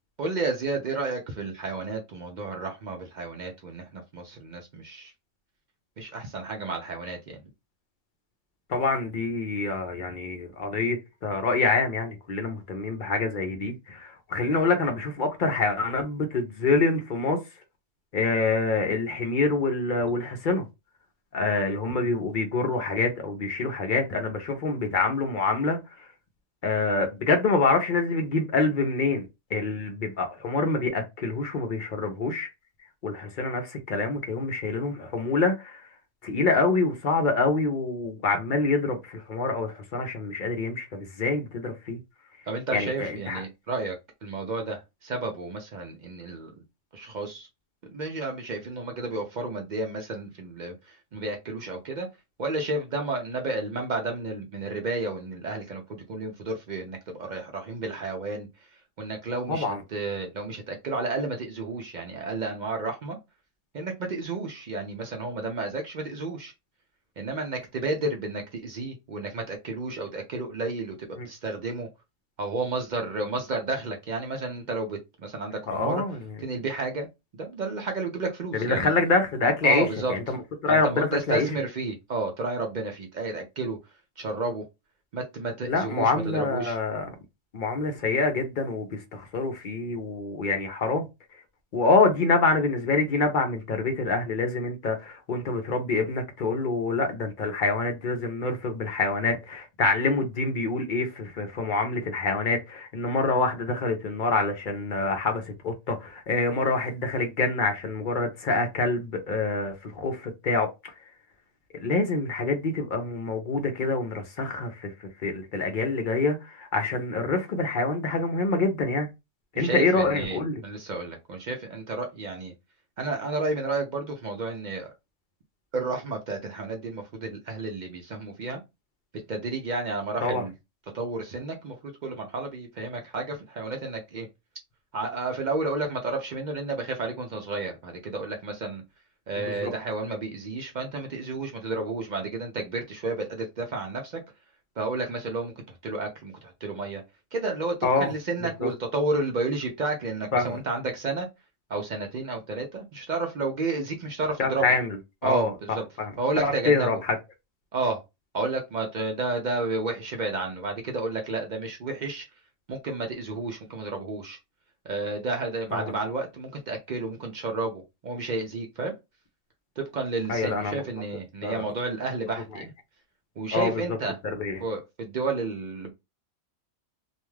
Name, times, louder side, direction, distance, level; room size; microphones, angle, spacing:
voice 1, 0.2-5.1 6.0-7.4 42.5-44.0 44.2-46.5 46.9-47.5 47.9-52.1 52.4-58.5 59.0-63.2 63.7-66.5 67.2-71.9 72.4-76.0 76.4-77.1 77.4-78.9 79.6-80.1 80.7-83.8 84.2-84.6 85.1-86.8 119.5-122.5 123.0-124.9 125.7-128.6 129.3-130.5 130.9-134.3 134.9-138.8 139.3-144.2 144.8-147.0 147.3-151.3 151.7-154.7 155.2-155.8 156.2-157.0 157.7-158.0 158.3-162.3 162.7-164.4 164.8-168.9 169.8-172.7 173.4-174.1 174.6-175.9, right 3 dB, 60° right, 0.4 m, -31 dB
voice 2, 8.7-17.4 18.1-20.6 21.3-26.1 26.6-29.2 29.5-32.5 33.0-35.8 36.2-42.0 42.7-43.4 59.5-59.8 71.2-71.3 75.7-76.3 78.5-80.4 80.6-81.5 85.7-87.1 87.5-91.1 91.7-110.9 111.8-119.1 119.5-120.6 130.2-130.4 139.4-139.7 147.8-148.1 148.6-148.7 150.3-150.6 154.4-155.0 155.2-157.2 165.7-165.9 170.3-170.8 171.4-171.6 172.5-172.6 173.5-174.0 174.2-174.6, left 3 dB, 55° left, 0.6 m, -26 dB
2.4 x 2.3 x 3.1 m
omnidirectional pair, 1.3 m